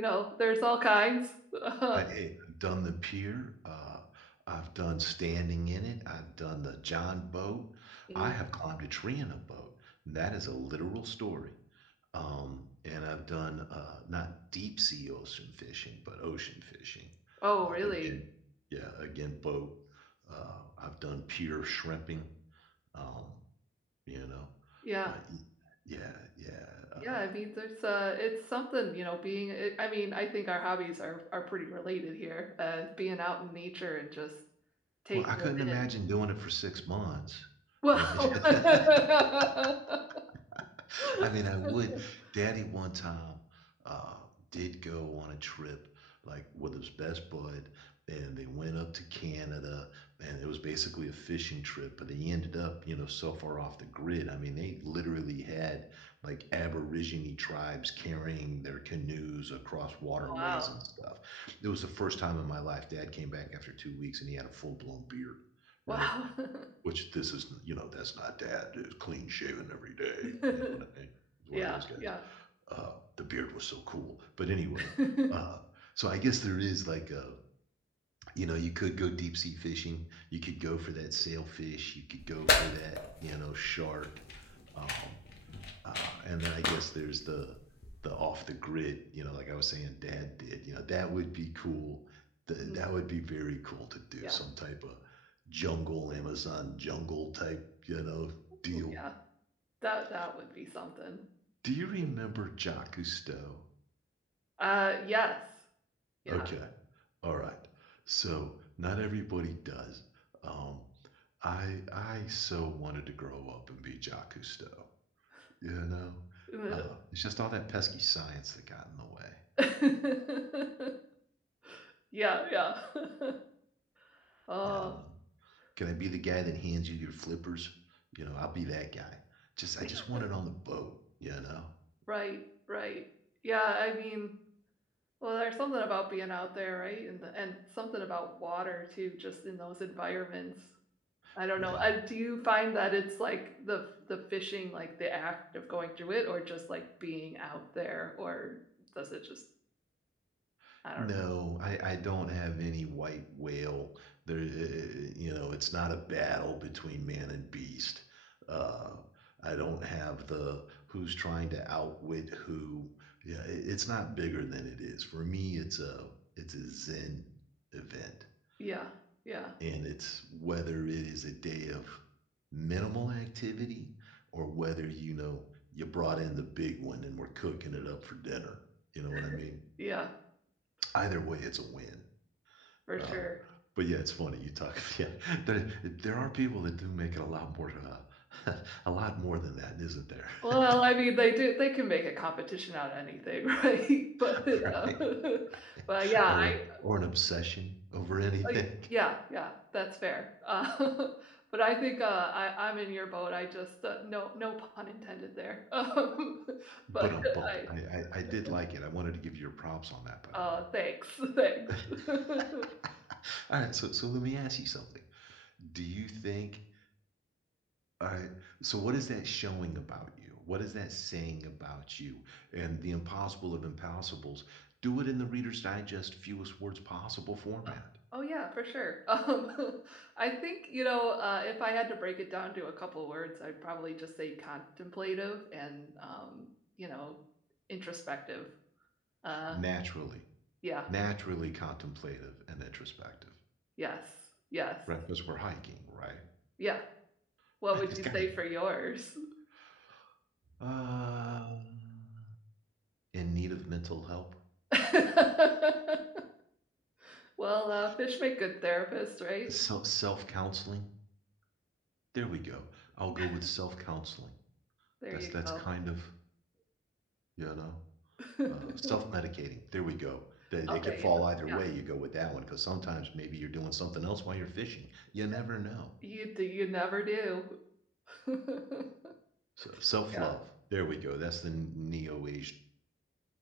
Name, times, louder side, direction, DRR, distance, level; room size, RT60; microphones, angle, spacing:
voice 1, 0.0-2.0 8.1-8.3 17.4-18.1 24.8-25.1 27.0-34.3 35.1-35.8 37.8-40.0 41.0-41.3 41.6-42.0 60.3-60.7 65.9-66.7 70.4-70.8 71.5-72.2 75.0-75.3 92.6-92.8 94.2-94.4 98.9-99.1 99.8-101.2 104.6-105.4 106.3-106.5 115.3-115.5 116.5-116.8 119.6-120.9 121.6-123.3 124.5-125.0 129.8-130.2 132.1-132.4 132.7-133.0 133.4-134.3 135.2-140.5 141.4-143.8 144.1-148.6 149.0-149.4 150.8-151.1 168.6-168.9 169.3-169.5 179.1-179.4 179.8-180.1 182.9-183.3 190.4-196.6 198.4-198.6 198.9-206.3 206.6-207.6 210.3-211.7 212.1-212.6 227.7-227.8 228.1-236.5 236.8-237.2 237.7-238.5 239.2-239.6 240.6-240.9 243.8-244.0 244.5-244.8 246.6-246.8 247.6-249.3 254.7-256.0 257.0-259.6 263.2-263.3 265.0-265.6 268.2-268.9 270.7-271.0 271.5-271.6 276.0-277.4 278.1-279.1 280.1-280.3, right 1 dB, 5° right, 3 dB, 0.4 m, -33 dB
voice 2, 1.9-11.5 11.8-18.2 18.7-22.3 22.6-22.7 22.9-23.4 24.1-25.4 25.9-27.2 35.1-37.5 37.9-38.6 40.5-40.6 40.9-44.3 44.5-65.4 65.9-66.1 66.8-71.1 71.4-74.9 75.3-77.4 78.4-84.1 84.3-85.2 85.8-87.6 88.0-98.3 98.6-99.0 100.2-100.3 101.6-103.6 106.3-106.7 107.2-108.5 108.8-110.0 110.4-110.8 111.4-114.9 115.6-119.4 124.6-125.1 125.4-127.7 128.1-129.2 129.6-130.9 131.2-131.7 141.2-141.8 150.6-167.2 167.7-168.1 169.6-172.0 172.5-175.4 175.7-178.6 178.9-179.6 180.9-182.0 182.5-190.6 194.2-194.6 196.0-196.5 196.8-198.9 206.7-210.6 211.7-212.2 213.2-214.9 215.1-216.5 218.0-227.9 239.3-240.2 240.9-243.3 244.9-246.2 247.7-248.3 249.5-250.1 250.6-252.4 253.1-254.3 257.7-257.8 259.5-260.9 262.1-264.3 265.1-266.1 267.4-267.8 268.5-270.2 270.5-275.9 279.6-280.4 280.7-282.5, right 5 dB, 90° right, 10 dB, 0.4 m, -38 dB
sound 1, 82.2-88.2, left 3 dB, 55° left, 0.6 m, -36 dB
4.8 x 2.6 x 3.4 m, 0.62 s
head